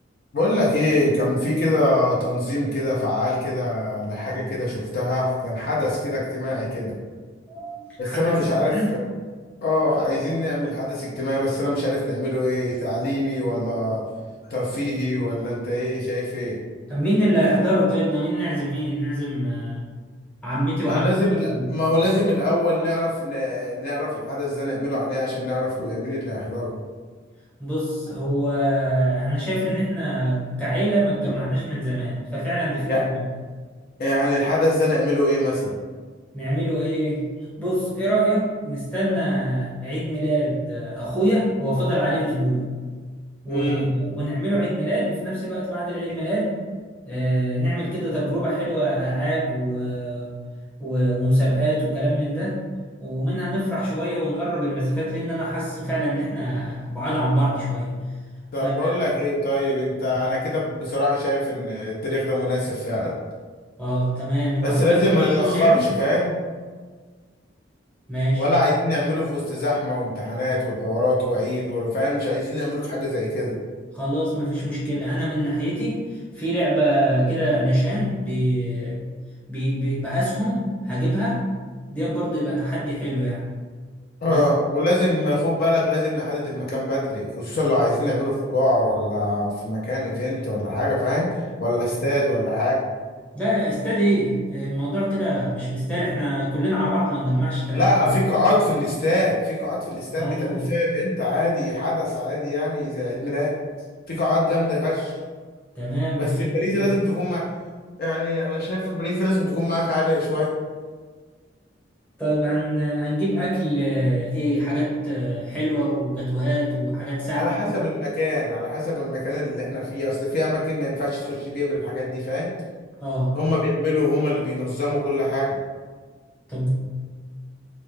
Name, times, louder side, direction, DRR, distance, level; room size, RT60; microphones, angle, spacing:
voice 1, 0.3-6.9 8.0-9.0 9.6-14.0 14.4-16.6 20.8-26.7 31.3-31.4 32.9-33.1 34.0-35.8 43.5-43.9 58.5-63.2 64.6-66.4 68.4-73.6 84.2-92.8 97.7-103.5 104.1-105.1 106.2-107.5 108.0-110.5 117.3-122.5 123.3-125.6, left 1 dB, 50° left, -5 dB, 0.4 m, -23 dB
voice 2, 7.5-8.9 16.9-19.8 20.4-21.1 21.5-21.6 27.6-33.1 36.3-37.2 37.6-42.7 43.4-46.6 47.1-50.3 50.8-52.6 53.0-58.0 58.6-58.9 63.8-64.8 65.2-65.8 68.1-68.4 73.9-79.1 79.5-81.4 81.9-83.5 84.3-84.5 91.9-92.0 93.3-98.2 100.2-100.7 105.8-106.9 112.2-117.5 123.0-123.4 126.5-126.7, equal, 10° left, -9 dB, 0.8 m, -24 dB
2.2 x 2.0 x 3.1 m, 1.5 s
head